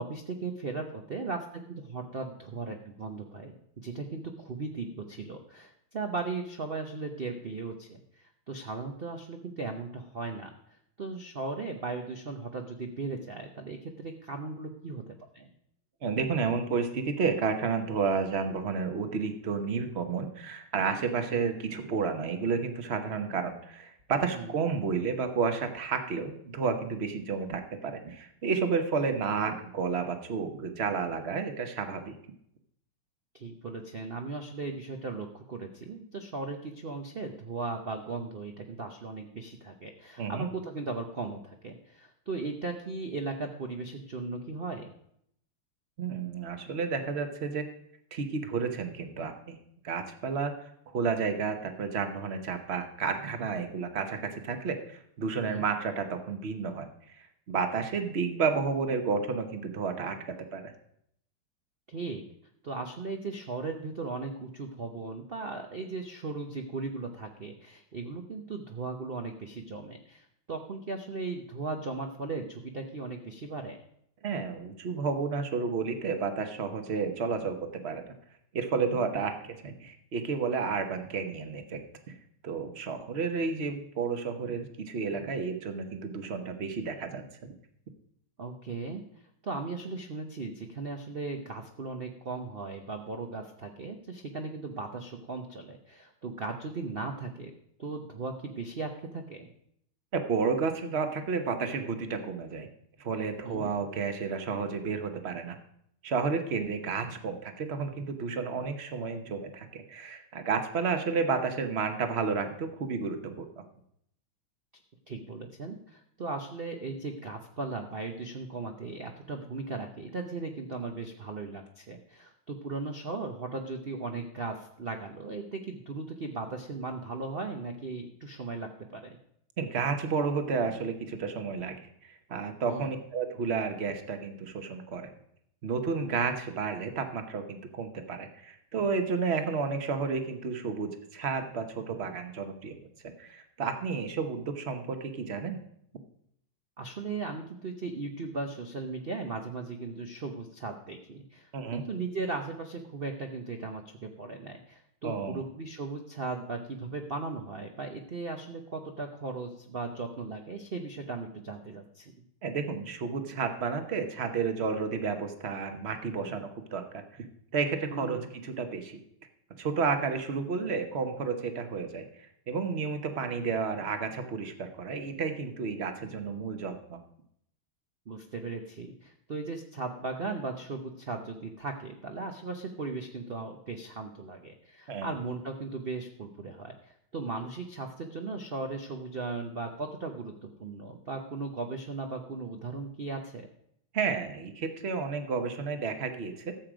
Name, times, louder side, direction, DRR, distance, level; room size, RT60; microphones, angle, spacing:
voice 1, 0.0-10.5 11.0-15.5 24.3-24.6 33.3-44.9 55.4-55.7 61.9-62.2 62.6-73.8 78.7-79.0 88.4-89.0 89.4-97.5 97.8-99.5 103.4-103.7 115.1-129.2 132.7-132.9 146.8-162.2 167.9-168.3 178.1-193.5, right 3 dB, 85° right, 4 dB, 0.5 m, -37 dB
voice 2, 16.0-32.1 40.2-40.5 46.0-47.6 48.1-49.6 49.8-60.7 74.2-78.1 78.5-81.8 82.4-87.5 100.1-102.7 103.0-105.6 106.0-113.6 129.6-135.1 135.6-142.8 143.0-145.6 151.5-151.8 155.0-155.4 162.4-167.3 167.5-169.0 169.6-172.1 172.5-177.0 184.9-185.1 193.9-196.5, right 5 dB, 45° right, 7 dB, 0.9 m, -31 dB
13.5 x 7.7 x 5.0 m, 0.71 s
omnidirectional pair, 2.3 m